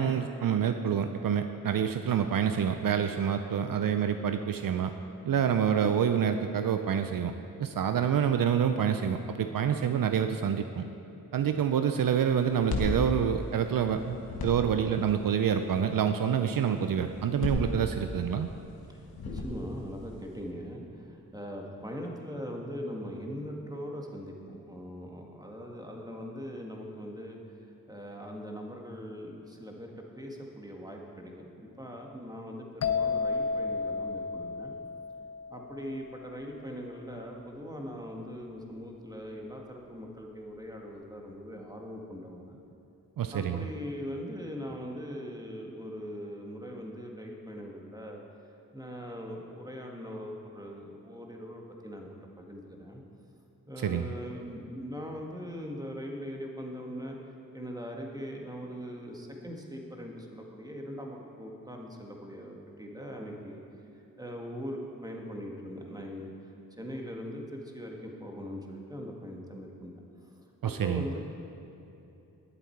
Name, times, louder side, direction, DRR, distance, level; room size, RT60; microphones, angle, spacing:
voice 1, 0.0-4.9 5.2-7.3 7.6-10.8 11.3-14.2 14.4-18.5 43.2-43.6 53.8-54.1 70.6-71.0, right 8 dB, 70° right, 8 dB, 0.5 m, -27 dB
sound 1, 12.4-13.9 14.2-15.0 17.1-18.3 19.1-19.9, left 2 dB, 85° left, 1.1 m, -34 dB
voice 2, 18.9-27.4 27.9-29.9 30.2-34.7 35.5-42.6 43.3-48.2 48.7-53.0 53.7-57.2 57.5-63.6 64.2-66.3 66.8-70.1 70.6-71.2, equal, 10° right, 0 dB, 1.8 m, -41 dB
sound 2, 32.8-36.4, left 5 dB, 45° left, 0.5 m, -33 dB
11.0 x 8.1 x 4.6 m, 2.8 s
cardioid pair, 40°, 36 cm